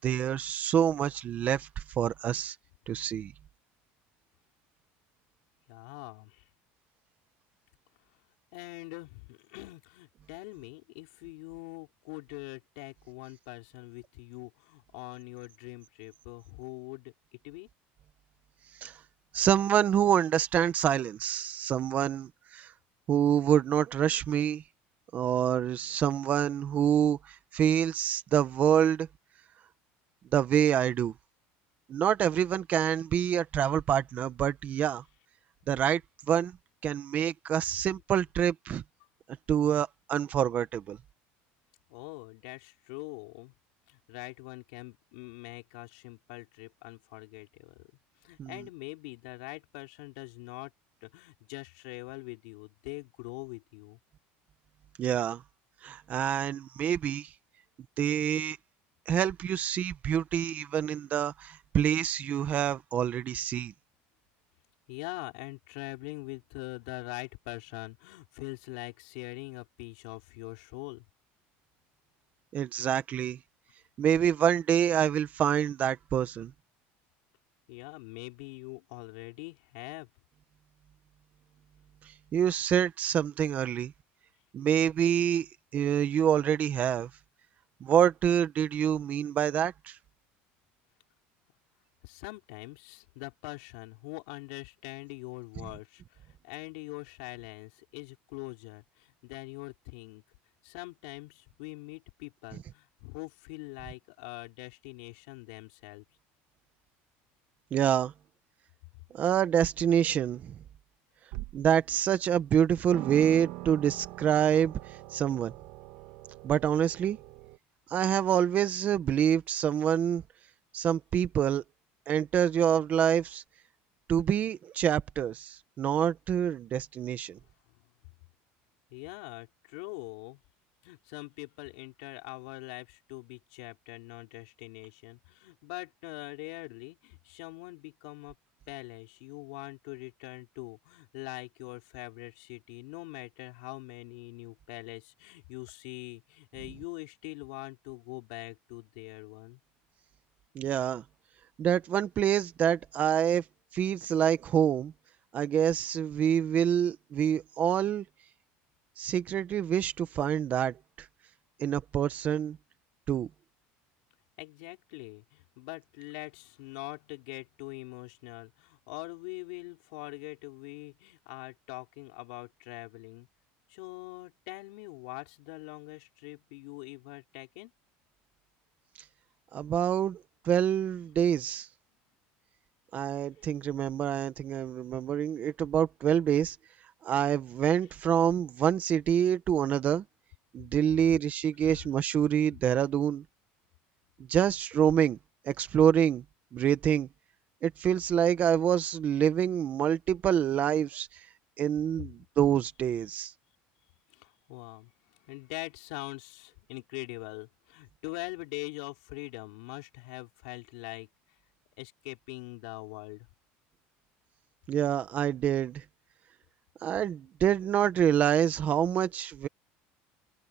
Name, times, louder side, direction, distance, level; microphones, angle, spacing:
voice 1, 0.0-1.7 2.0-2.5 2.9-3.3 18.8-18.9 19.3-22.7 23.1-24.6 25.1-29.1 30.3-31.1 31.9-35.0 35.7-36.0 36.3-36.5 36.8-38.8 39.5-41.0 48.4-48.5 55.0-55.4 55.8-57.3 58.0-58.6 59.1-63.7 72.5-73.4 74.0-76.5 82.3-83.9 84.5-85.5 85.7-87.1 87.8-89.9 107.7-108.1 109.1-110.6 111.5-114.7 115.1-115.5 116.4-117.2 117.9-120.2 120.7-121.6 122.1-123.4 124.1-127.4 150.5-151.0 151.6-153.4 153.7-154.9 155.3-158.0 159.0-160.8 161.6-162.6 163.1-163.3 179.5-180.2 180.4-181.7 182.9-186.6 187.0-190.0 190.5-193.2 194.3-195.2 195.4-196.2 196.5-197.1 197.6-201.1 201.6-203.3 214.7-215.8 216.8-219.5, right 9 dB, 30° right, 1.3 m, -26 dB
voice 2, 5.7-6.4 8.5-17.7 37.7-37.8 41.9-43.5 43.9-47.9 48.2-50.7 51.0-54.0 64.9-71.0 77.7-80.1 92.0-100.2 100.6-106.0 128.9-130.4 130.8-138.4 138.7-149.6 164.4-173.3 173.7-177.7 191.6-191.8 204.1-211.1 211.8-213.3, left 27 dB, 80° left, 5.5 m, -43 dB
sound 1, 111.3-111.8 112.4-112.5 112.9-117.6, right 18 dB, 60° right, 2.5 m, -43 dB
cardioid pair, 165°, 5 cm